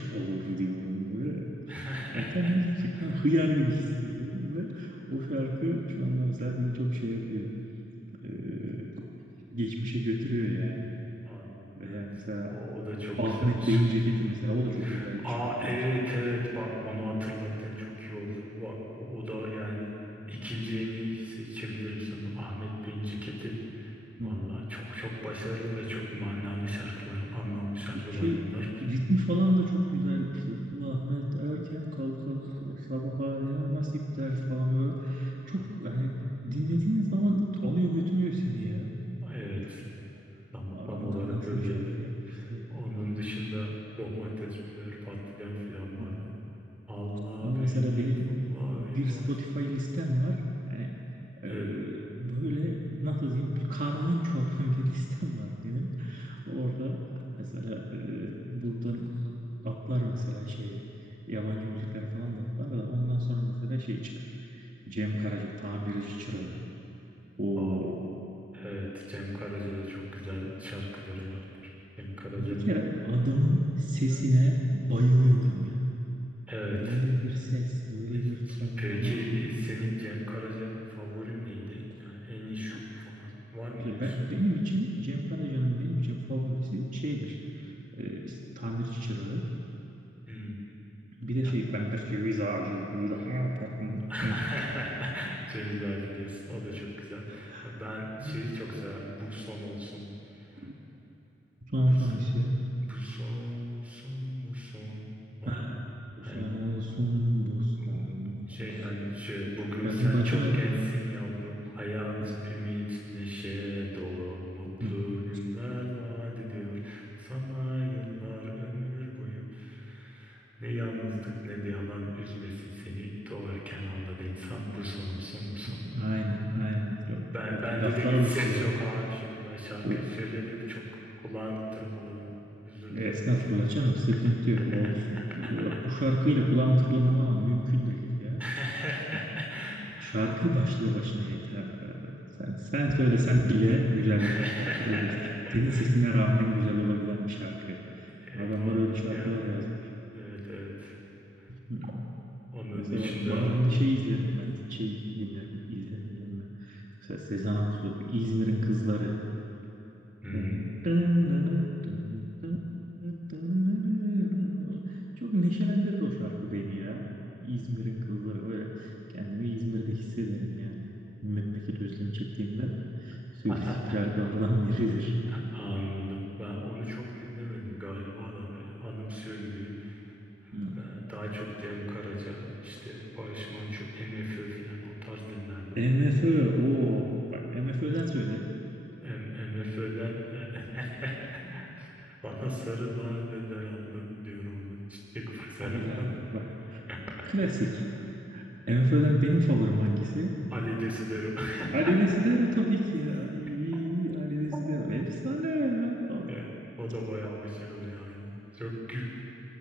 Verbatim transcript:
oldu dinlediğimde. Gerçekten hıyar gibi hissediyorum ve o şarkı şu anda mesela beni çok şey yapıyor. Ee, geçmişe götürüyor yani. Veya mesela O, o da çok Ahmet güzelmiş. Bey'in ceketi mesela o da çok güzel bir Aa, şarkı. evet evet, bak onu hatırlattın, çok iyi oldu. Bak, o da yani ikinci en iyi seçebilirsin. Ahmet Bey'in ceketi. Hı hı. Vallahi çok çok başarılı ve çok manalı şarkılar, anlamlı şarkılar Şey bunlar. ritmi falan da çok güzel. İşte bu Ahmet erken kalkar sabaha ya nasip der falan böyle. Çok yani dinlediğin zaman alıyor götürüyor seni ya. Evet, tam, tam olarak Nasıl bir öyleydi. şarkı işte. Onun dışında domates, biber, patlıcan falan vardı. Allah Ama mesela benim Allah bir Spotify eyvah. listem var. Yani eee, Evet. böyle nasıl diyeyim bir karman çorman bir listem var benim. Orada mesela eee, buradan atlar mesela şey yabancı müzikler falan da atlar da ondan sonra mesela şey çıkar. Cem Karaca tamirci çırağı. O Oo, evet, Cem Karaca'da çok güzel şarkıları vardır. Cem bir Karaca'nın kere adamın sesine bayılıyorum ya. evet. Öyle bir ses, öyle bir tonlama. Peki senin Cem Karaca'nın favorin neydi? Yani en iyi şu falan var mı İşte ben, diyorsun? benim için Cem Karaca'nın benim için favorisi şeydir. Eee tamirci çırağı. Hmm. Bir de şey ben de ceviz ağacı böyle yaparım. Ceviz Ağacı diyorsun. O da çok güzel. Ben şeyi çok severim. Bu son olsun. Son Bu, hangisi? bu son olsun. Bu son. O. Ha, bu son Hani olsun, bu son şey hani olsun. şey bugün Ben sen çok başka gençsin yavrum. Hayat ümit neşe dolu. Hı hı. Mutlu günler vaat ediyor. Sana yıllar ömür boyu. Ne yalnızlık ne de yalan üzmesin seni. Doğarken anladı insan bu son olsun bu son. Aynen, aynen. Yok, Ben ben bende de laflar hiç ses yok uçuyor. abi şimdi. Ben şarkıyı Yok. söylediğimde çok kulağını tırmaladım. Özür E, dilerim. Estağfurullah canım sıkıntı yok olsun. Bu bu şarkıyla kulağını tıklamama mümkün değil ya. Şarkı başlı başına yeter. Sen, sen söylesen bile güzel bir şarkı olur. Senin sesine rağmen güzel olabilen bir şarkı. Adamlar öyle Eyvallah ya. şarkılar yazmış. Evet evet. Hı. Onun Mesela dışında bazen şey izlerim ben, şey dinlerim, izlerim dinlerim. Mesela Sezen Aksu, İzmir'in Kızları. hmm, Çok neşelendirir o şarkı beni ya. İzmir'in Kızları böyle kendimi İzmir'de hissederim yani. Memleket özlemi çektiğimde söylediğim şarkılardan biridir. anladım. Ben onu çok dinlemedim galiba da böyle anımsıyorum bir. Hı. Ben daha çok Cem Karaca, işte Barış Manço, M F Ö falan o tarz dinlerdim. M F Ö, o bak M F Ö'den söyle. M- MFÖ'den bana sarılan neden aldın diyorum onu. Çiçek sarılan. Güzel bak. Klasik. M F Ö'den benim favorim hangisi? Ali Desidero. Ali Desidero tabii ki ya. İyi, Ali Desidero. Efsane ya. O da bayağı başarılı yani. Çok gü-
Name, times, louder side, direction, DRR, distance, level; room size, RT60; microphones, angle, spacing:
voice 1, 0.0-1.9 2.1-7.5 8.1-8.9 9.5-11.0 11.8-12.5 13.2-15.2 15.6-15.8 24.2-24.6 27.9-28.4 28.8-36.1 36.4-38.9 39.2-39.3 40.7-42.6 46.0-46.2 47.4-48.3 48.7-50.9 51.4-57.0 57.3-59.1 59.6-60.8 61.3-64.1 64.5-66.6 67.4-68.1 72.4-75.9 76.7-79.2 83.8-87.4 87.6-89.5 91.2-94.4 97.5-97.7 98.2-98.4 100.6-100.7 101.6-102.5 105.5-105.7 106.2-108.5 109.8-110.6 112.2-112.4 114.8-115.0 125.7-128.6 129.8-130.0 132.9-135.0 135.4-138.4 140.0-145.1 145.5-149.7 151.5-152.0 152.7-159.2 160.3-162.6 163.0-167.0 167.4-170.9 171.2-175.1 180.5-180.8 185.7-188.5 195.6-196.9 197.3-197.8 198.3-200.3 201.7-206.3, equal, 45° right, -1 dB, 2.2 m, -29 dB
voice 2, 1.7-2.5 3.1-3.3 11.2-12.2 12.5-13.8 14.8-19.9 20.3-28.8 35.5-35.6 39.2-39.8 40.5-41.8 42.2-46.2 46.9-49.3 51.5-51.7 67.6-67.8 68.5-72.7 74.1-74.2 76.5-77.0 78.1-84.1 90.3-90.6 91.3-91.6 94.1-100.0 100.3-100.7 101.8-102.4 102.8-105.1 105.4-105.7 106.2-106.5 107.8-108.1 108.5-125.8 127.3-130.8 131.2-132.3 132.6-133.3 133.7-133.8 138.4-140.3 144.2-145.0 145.4-145.9 148.2-149.4 150.1-151.0 151.4-151.5 152.5-153.6 160.2-160.6 172.6-172.7 173.5-174.0 175.3-180.1 180.4-185.8 189.0-196.1 196.9-197.2 200.5-201.9 206.2-206.5 206.8-209.0, equal, 10° right, -2 dB, 5.9 m, -36 dB
28.0 x 26.5 x 8.1 m, 3.0 s
head